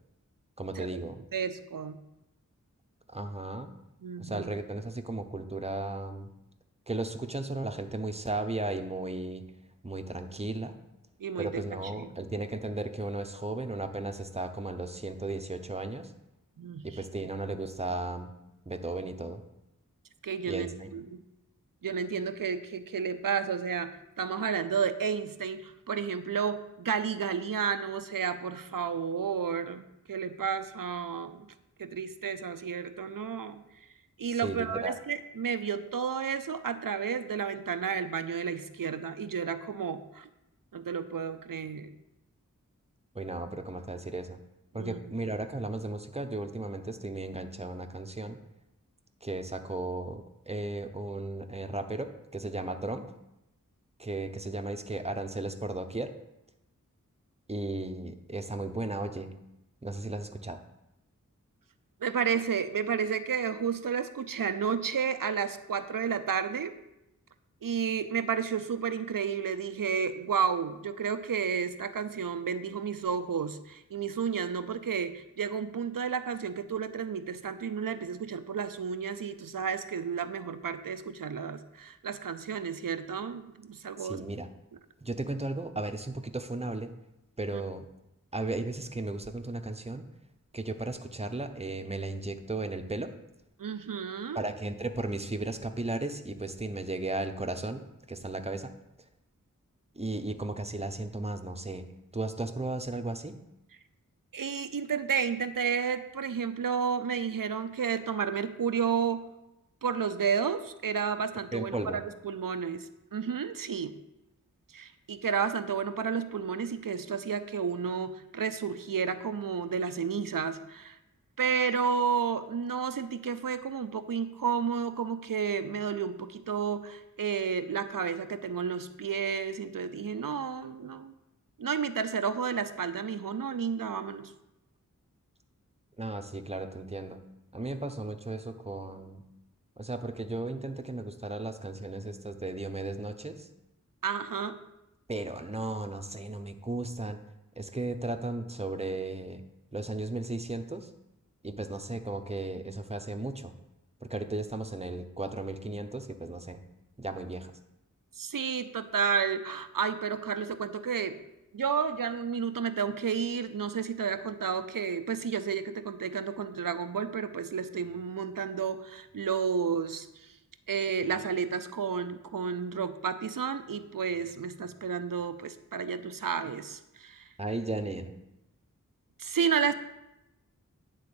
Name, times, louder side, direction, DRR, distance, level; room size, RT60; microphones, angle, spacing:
voice 1, 0.6-1.2 3.1-3.7 4.2-6.3 6.9-9.4 9.8-10.8 11.4-16.1 16.8-18.3 18.7-19.4 20.5-20.9 34.3-34.9 43.1-44.4 44.7-48.4 49.2-53.1 54.0-56.1 57.5-59.3 59.8-60.6 84.0-84.5 85.0-86.9 87.4-87.9 88.3-90.1 90.5-93.1 94.3-98.7 100.0-101.9 102.1-103.4 111.5-112.0 136.0-137.2 137.5-139.2 139.8-143.5 145.1-147.2 147.6-149.4 149.7-150.9 151.4-153.5 154.1-156.6 157.0-157.5 177.4-178.1, right 2 dB, 20° right, 7 dB, 0.7 m, -35 dB
voice 2, 1.3-2.0 4.0-4.5 11.2-12.1 16.6-16.8 20.2-21.2 21.8-31.5 31.8-33.6 34.2-40.3 40.7-42.0 44.7-45.0 62.0-66.7 67.6-84.2 87.5-87.7 93.6-94.4 104.3-109.2 109.8-114.0 114.7-121.0 121.4-131.1 131.6-134.3 144.0-144.6 158.2-161.2 161.5-170.3 170.7-177.3 179.2-179.7, right 6 dB, 85° right, 11 dB, 0.6 m, -31 dB
9.7 x 3.7 x 6.9 m, 0.90 s
wide cardioid pair, 45°, 32 cm